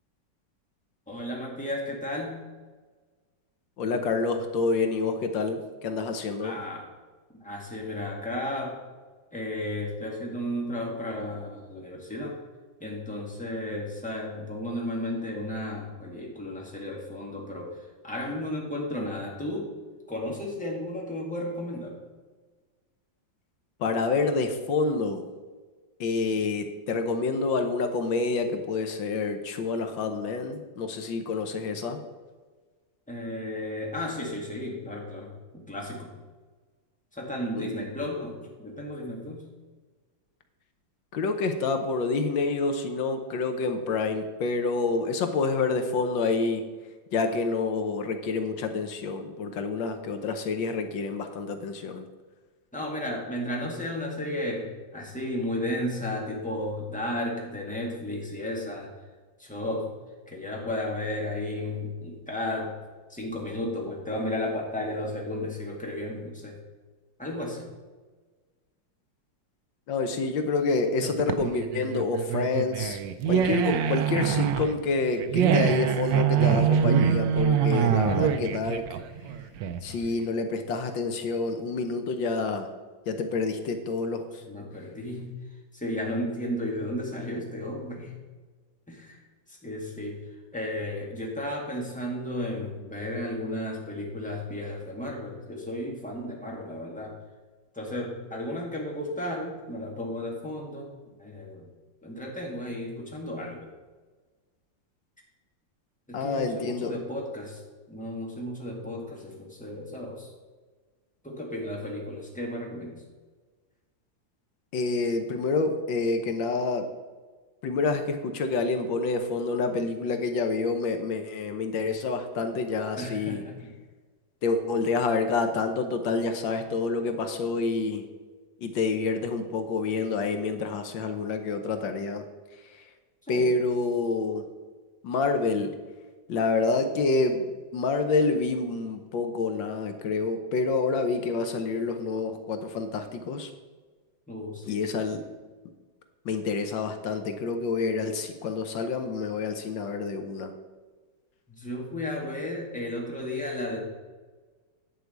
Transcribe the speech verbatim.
Hola Matías, ¿qué tal? Hola Carlos, ¿todo bien? ¿Y vos qué tal? ¿Qué andas haciendo? Ah, ah, sí, mira, acá eh, estoy haciendo un trabajo para la universidad. Y entonces, ¿sabes? Me pongo normalmente una película, una serie de fondo, pero ahora mismo no encuentro nada. ¿Tú conoces de alguna que me puedas recomendar? Para ver de fondo, eh, te recomiendo alguna comedia que puede ser Two and a Half Men. No sé si conoces esa. Eh, ah, sí, sí, sí, claro, claro. Un clásico. O sea, está en Disney Plus, ¿no? Yo tengo Disney Plus. Creo que está por Disney o si no, creo que en Prime, pero esa puedes ver de fondo ahí, ya que no requiere mucha atención, porque algunas que otras series requieren bastante atención. No, mira, mientras no sea una serie así muy densa, tipo Dark de Netflix y esa, yo que ya pueda ver ahí un- cada cinco minutos, pues te va a mirar la pantalla dos segundos y sigo escribiendo, no sé. Algo así. No, y sí, yo creo que esa te recomiendo, o Friends, cualquier, co- cualquier sitcom Yeah. que, que esté ahí de fondo que te haga compañía, porque la verdad que Dark, si no le prestas atención un minuto ya, ya te perdiste todos los... Me perdí. Sí, ya no entiendo. ¿Y de dónde salió este hombre? Sí, sí. Eh, yo estaba pensando en ver algunas películas viejas de Marvel. Yo soy fan de Marvel, la verdad. Entonces, algunas que me gustaron, me las pongo de fondo, eh, me entretengo ahí escuchando algo. Es que yo Ah, no soy mucho de entiendo. podcast, no, no soy mucho de podcast, entonces, ¿sabes? ¿Tú qué opinas de películas? ¿Qué me recomiendas? Eh, primero eh, que nada, primera vez que escucho que alguien pone de fondo una película que ya vio, me, me, me interesa bastante, ya así te volteas a ver cada tanto, en total ya sabes todo lo que pasó y, y te diviertes un poco viendo ahí mientras haces alguna que otra tarea. Sí, Pero Marvel, la verdad que Marvel vi un poco nada, creo, pero ahora vi que va a salir los nuevos Cuatro Fantásticos uh, y sí, esa sí, l- sí. me interesa bastante. Creo que voy a ir al cine, cuando salgan me voy al cine a ver de una. Yo fui a ver el otro día la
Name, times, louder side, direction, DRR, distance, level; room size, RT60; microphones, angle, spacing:
voice 1, 1.1-2.4 6.4-6.9 7.3-8.8 9.3-12.4 12.8-19.7 20.1-22.0 33.1-36.2 37.1-39.5 52.7-58.9 59.4-59.9 60.3-62.7 63.1-66.6 67.2-67.7 84.4-85.4 85.7-88.2 88.9-89.2 89.5-90.2 90.5-97.1 97.7-100.9 101.2-101.7 102.0-103.6 106.1-107.6 107.9-110.3 111.2-113.0 123.0-123.7 133.3-133.6 144.3-145.0 151.5-153.8, left 1 dB, 5° left, -2 dB, 1.9 m, -34 dB
voice 2, 3.8-6.6 23.8-25.2 26.0-32.0 37.5-37.7 41.1-46.6 47.1-52.1 69.9-73.0 73.3-78.8 79.8-82.7 83.1-84.4 106.1-106.9 114.7-116.9 117.6-123.4 124.4-128.0 128.6-132.2 132.6-132.8 133.3-134.4 135.0-135.7 136.3-137.5 137.7-143.5 144.6-145.2 146.2-150.5, left 4 dB, 80° left, 6 dB, 1.6 m, -28 dB
sound 1, 71.0-80.1, right 8 dB, 75° right, 1.3 m, -25 dB
10.5 x 4.9 x 8.0 m, 1.3 s
omnidirectional pair, 2.1 m